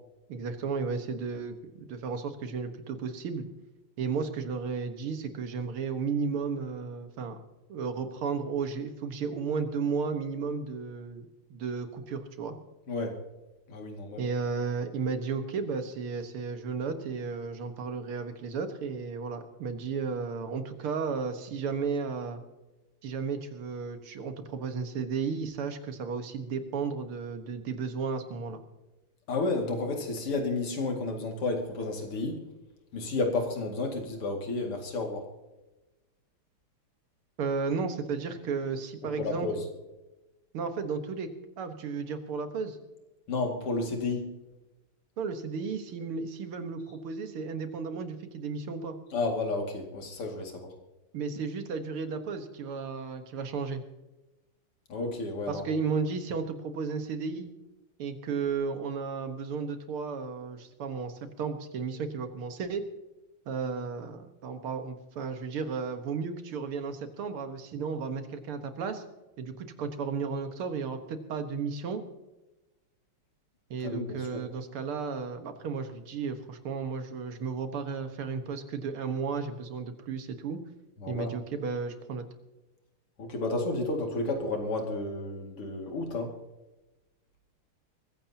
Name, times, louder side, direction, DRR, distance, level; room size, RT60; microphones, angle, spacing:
voice 1, 0.3-3.4 4.0-7.4 7.7-12.6 14.2-22.4 23.0-28.6 37.4-39.5 40.5-41.3 41.6-42.8 45.2-49.0 51.1-53.8 55.5-57.5 58.0-62.8 63.5-69.0 69.4-72.0 73.7-80.6 81.1-82.3, right 5 dB, 80° right, 8 dB, 2.3 m, -34 dB
voice 2, 12.9-13.2 13.7-14.2 29.3-32.4 32.9-35.3 39.2-39.6 43.3-44.4 49.1-50.7 54.9-55.8 73.8-74.4 81.0-81.3 83.2-86.3, left 3 dB, 90° left, 2 dB, 3.2 m, -31 dB
22.0 x 15.0 x 2.9 m, 1.1 s
omnidirectional pair, 2.4 m